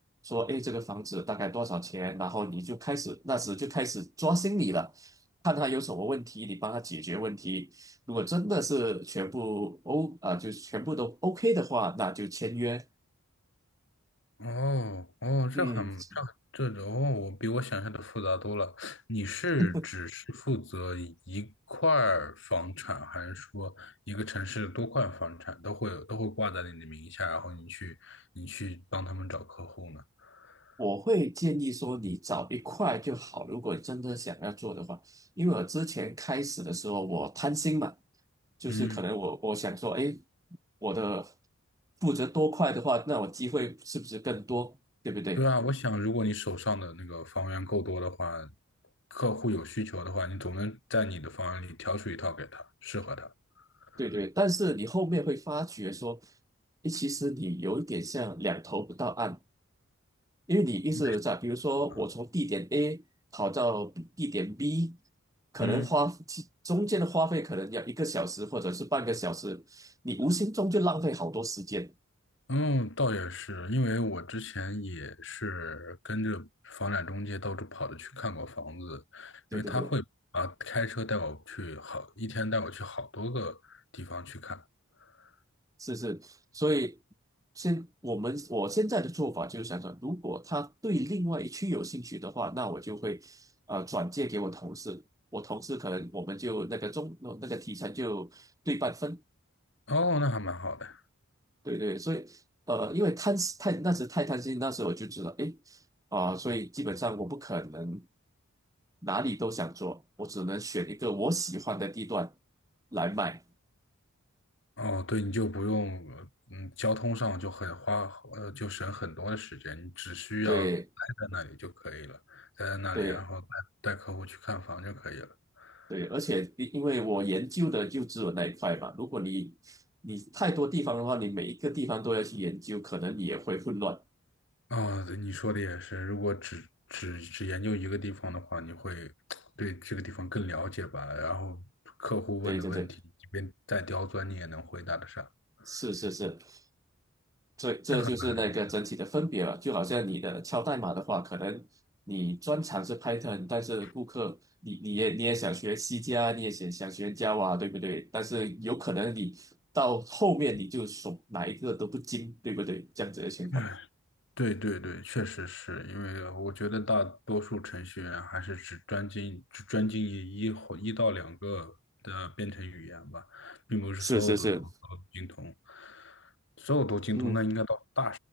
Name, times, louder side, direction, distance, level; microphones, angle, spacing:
voice 1, 0.2-5.1 5.4-12.8 15.5-15.9 19.6-19.8 30.8-38.0 38.6-40.2 40.8-41.3 42.0-44.7 45.0-45.4 54.0-56.2 56.8-59.4 60.5-63.0 63.3-65.0 65.5-71.9 79.5-79.9 85.8-87.0 87.6-93.4 93.7-95.0 95.3-99.2 101.6-102.4 102.7-105.6 106.1-108.1 109.0-112.3 112.9-113.4 120.5-120.8 122.9-123.2 125.9-129.8 130.0-134.0 142.4-142.9 145.7-146.6 147.6-151.7 152.1-154.4 154.6-159.5 159.7-163.7 174.0-174.6 177.2-177.4, right 1 dB, 15° right, 5.4 m, -32 dB
voice 2, 14.4-30.6 38.7-39.0 45.4-48.5 49.1-53.3 53.9-54.0 61.0-61.2 65.6-65.9 72.5-80.0 80.3-84.6 85.0-85.3 99.9-101.0 114.8-120.7 121.0-125.9 134.7-141.6 142.0-143.0 143.3-145.3 145.6-145.8 147.9-148.4 163.5-163.9 164.4-171.7 172.0-174.5 175.1-176.3 176.6-178.2, left 2 dB, 60° left, 6.3 m, -33 dB
head